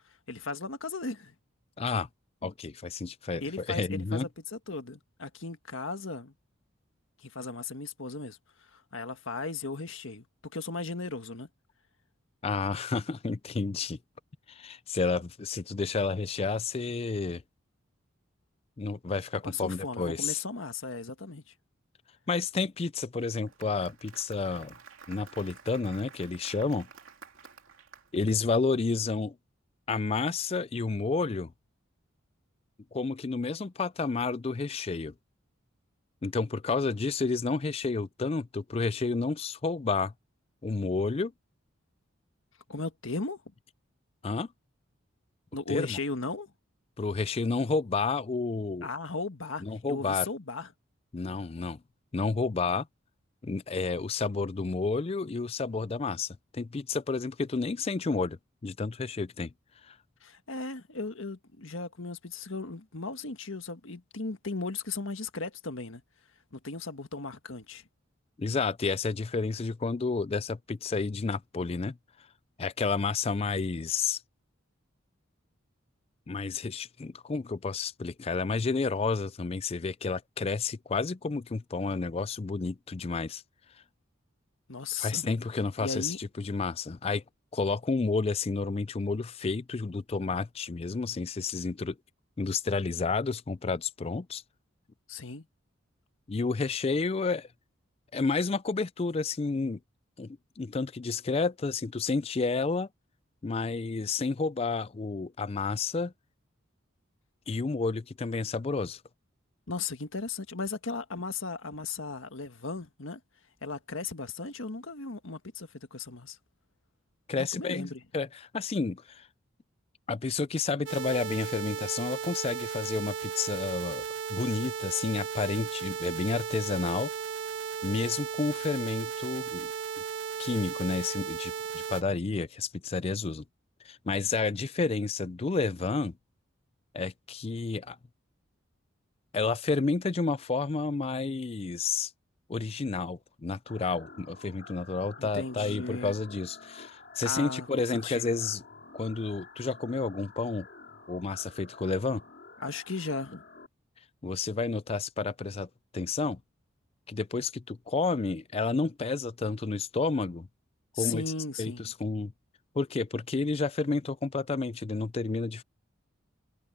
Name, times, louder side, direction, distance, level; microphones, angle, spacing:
voice 1, 0.3-1.3 3.4-6.3 7.2-8.4 8.7-10.2 10.5-11.5 19.4-21.4 42.7-43.4 45.5-46.5 48.8-50.7 60.2-66.0 66.5-67.8 84.7-85.3 85.8-86.2 95.1-95.4 109.7-113.2 113.6-116.4 117.4-118.0 145.2-146.1 147.2-147.7 148.0-148.4 152.6-153.4 160.9-161.9, left 4 dB, 75° left, 1.6 m, -36 dB
voice 2, 1.8-2.1 2.4-4.3 12.4-14.0 14.5-17.4 18.8-20.4 22.3-24.7 25.1-26.9 28.1-29.4 29.9-31.5 32.9-35.1 36.2-40.1 40.6-41.3 44.2-44.5 45.7-46.0 47.0-48.9 49.6-50.3 51.1-51.8 52.1-52.9 53.4-59.5 59.8-60.0 68.4-72.0 72.6-74.2 76.3-83.4 84.9-87.2 87.5-92.0 92.4-94.4 96.3-97.5 98.1-99.8 100.2-102.9 103.4-106.1 107.5-109.0 117.3-119.3 120.1-124.0 124.3-127.1 127.8-129.7 130.4-133.4 133.8-136.1 136.9-138.0 139.3-142.1 142.5-148.6 148.9-150.7 151.1-152.2 154.2-156.4 157.1-160.5 161.0-161.2 161.6-162.3 162.8-165.6, left 4 dB, 30° left, 0.3 m, -30 dB
Applause, 23.2-28.4, right 6 dB, 80° right, 2.9 m, -52 dB
sound 1, 120.9-132.0, right 7 dB, 60° right, 0.4 m, -36 dB
sound 2, 143.7-153.7, left 4 dB, 50° left, 3.8 m, -50 dB
head